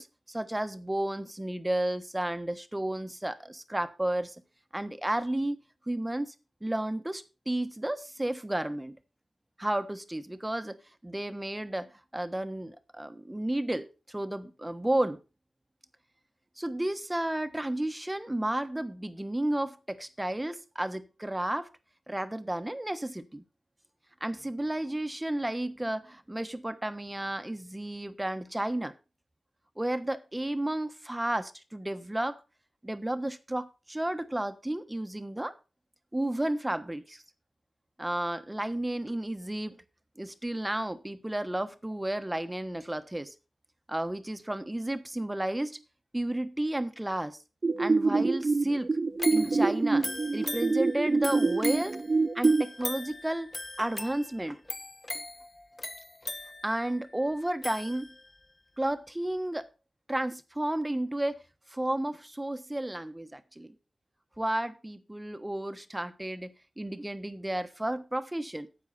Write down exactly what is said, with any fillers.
such as bones, needles, and stones, uh, scrapers, and early humans learned to stitch the safe garment. How to stitch? Because they made uh, the uh, needle through the uh, bone. So this uh, transition marked the beginning of textiles as a craft rather than a necessity. And civilization like uh, Mesopotamia, Egypt, and China were the among fast to develop develop the structured clothing using the woven fabrics. Uh, linen in Egypt is still now people are love to wear linen clothes, uh, which is from Egypt symbolized purity and class, and while silk in China represented the wealth and technological advancement. And over time, clothing transformed into a form of social language actually. What people wore started indicating their fir- profession,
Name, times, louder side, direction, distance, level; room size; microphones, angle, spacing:
voice 1, 0.0-4.3 4.7-5.6 5.9-6.3 6.6-9.0 9.6-15.2 16.6-21.7 22.1-23.4 24.2-28.9 29.8-32.4 32.8-35.5 36.1-37.2 38.0-39.7 40.2-43.3 43.9-45.8 46.1-47.4 47.8-48.9 49.3-50.1 50.3-52.0 52.3-53.5 53.8-54.6 55.1-55.2 56.6-58.1 58.8-59.7 60.1-61.4 61.7-63.7 64.4-68.7, right 1 dB, 15° right, 1.2 m, -32 dB
sound 1, 47.6-52.6, right 3 dB, 50° right, 0.5 m, -26 dB
sound 2, 49.2-58.5 58.9-59.0, left 1 dB, 25° left, 1.2 m, -40 dB
12.5 x 8.3 x 4.1 m
cardioid pair, 50°, 0 cm